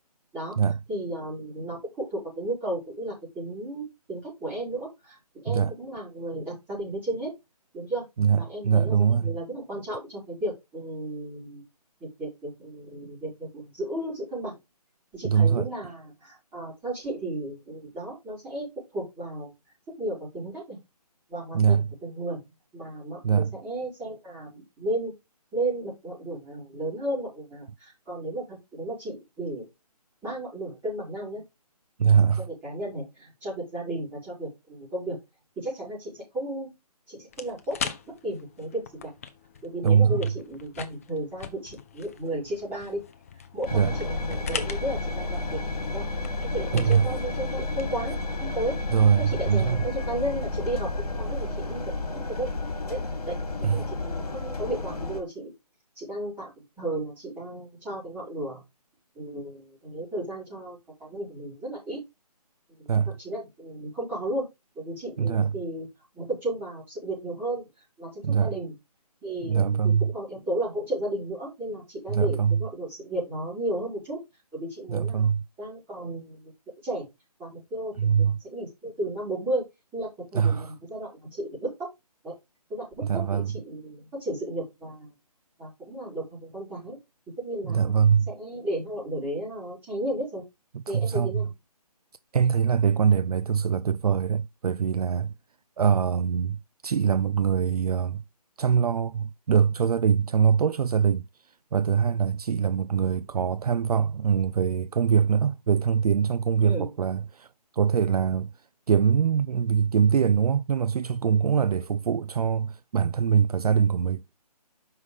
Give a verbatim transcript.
Đó, Dạ. thì, ờ, nó cũng phụ thuộc vào cái nhu cầu cũng như là cái tính tính cách của em nữa. Thì em Dạ. cũng là người đặt gia đình lên trên hết, đúng chưa? Dạ. Và em thấy Dạ, là gia đúng rồi. đình là rất là quan trọng trong cái việc, ừm, việc việc việc, ừm, việc việc giữ giữ cân bằng. Thì chị Đúng thấy rồi. là, ờ, theo chị thì, ừm, đó, nó sẽ phụ thuộc vào rất nhiều vào tính cách này, vào hoàn cảnh Dạ. của từng người mà mọi người Dạ. sẽ xem là nên nên bật ngọn lửa nào lớn hơn ngọn lửa nào. Còn nếu mà thật nếu mà chị để ba ngọn lửa cân bằng nhau nhá, Dạ. cho việc cá nhân này, cho việc gia đình và cho việc, ừm, công việc thì chắc chắn là chị sẽ không chị sẽ không làm tốt được bất kỳ một cái việc gì cả. Bởi vì nếu Đúng mà bây rồi. giờ chị dành thời gian thì chị ví dụ mười chia cho ba đi, mỗi tháng Dạ. chị làm việc với em biết là chị đang làm việc, đúng không? Thế chị lại ngồi chơi Dạ. phone, chơi chơi phone không quá, không tới. Rồi, Thế chị lại đúng dành rồi. thời gian cho cá nhân là chị đi học cũng có lúc chị đi tập thể dục. Đấy, đấy, thế thì chị thấy nó không có hiệu quả. Bây giờ chị chị đang tạm thời là chị đang cho cái ngọn lửa, ừm, cái thời gian cho cái cá nhân của mình rất là ít, ừm, Dạ. thậm chí là, ừm, không có luôn. Bởi vì chị Dạ. thì muốn tập trung vào sự nghiệp nhiều hơn là chăm sóc gia Dạ. đình, thì Dạ thì vâng. cũng có yếu tố là hỗ trợ gia đình nữa, nên là chị đang Dạ để vâng. cái ngọn lửa sự nghiệp nó nhiều hơn một chút. Bởi vì chị Dạ muốn là vâng. đang còn vẫn trẻ và mục tiêu của mình Ừm. là sẽ nghỉ hưu từ năm bốn mươi, nên là cái thời điểm này là cái giai đoạn mà chị phải bứt tốc. Đấy, giai đoạn bứt Dạ tốc để vâng. chị phát triển sự nghiệp và và cũng là đồng hành với con cái, thì tất nhiên Dạ là vâng. sẽ để hai ngọn lửa đấy nó cháy nhiều nhất rồi. Thì Không em thấy thế sao. nào? Em thấy là cái quan điểm đấy thực sự là tuyệt vời đấy, bởi vì là, ờm, chị là một người, ờ, chăm lo được cho gia đình, chăm lo tốt cho gia đình. Và thứ hai là chị là một người có tham vọng, ừm, về công việc nữa, về thăng tiến trong công việc Ừm, hoặc là có thể là kiếm vì kiếm tiền, đúng không? Nhưng mà suy cho cùng cũng là để phục vụ cho bản thân mình và gia đình của mình.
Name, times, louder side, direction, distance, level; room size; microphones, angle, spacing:
voice 1, 0.9-5.2 5.4-7.3 7.7-8.0 8.4-11.6 12.2-14.6 15.1-18.7 18.9-19.5 20.0-20.8 21.3-22.4 22.7-25.1 25.5-29.7 30.2-31.4 32.4-35.2 35.6-36.7 37.1-37.9 38.2-39.1 39.6-43.0 43.5-45.6 45.9-46.1 46.5-48.8 49.2-51.8 52.3-52.5 52.9-53.0 53.3-53.4 53.7-55.5 56.0-58.6 59.1-62.0 62.7-64.5 64.8-65.9 66.1-68.7 69.2-74.2 74.5-75.3 75.6-76.5 76.8-77.0 77.4-79.6 79.9-81.9 82.2-82.3 82.7-85.1 85.6-87.0 87.4-90.4 90.9-91.5 106.6-106.9, right 1 dB, 10° right, 5.3 m, -34 dB
voice 2, 8.2-9.4 15.2-15.7 21.5-21.9 23.2-23.5 32.0-32.5 39.8-40.3 43.7-43.9 46.7-47.1 48.9-49.8 53.6-53.8 62.9-63.2 65.2-65.6 68.2-68.5 69.4-70.1 72.1-72.6 74.9-75.4 78.0-78.4 80.3-80.7 83.0-83.5 87.6-88.3 90.7-91.5 92.3-95.3 95.8-98.2 98.6-101.3 101.7-107.5 107.7-108.5 108.9-114.2, right 7 dB, 70° right, 0.4 m, -23 dB
sound 1, 37.3-48.5, left 7 dB, 20° left, 0.5 m, -41 dB
Engine, 43.7-55.2, left 2 dB, 65° left, 2.0 m, -31 dB
8.0 x 5.6 x 3.5 m
hypercardioid pair, 160°, 20 cm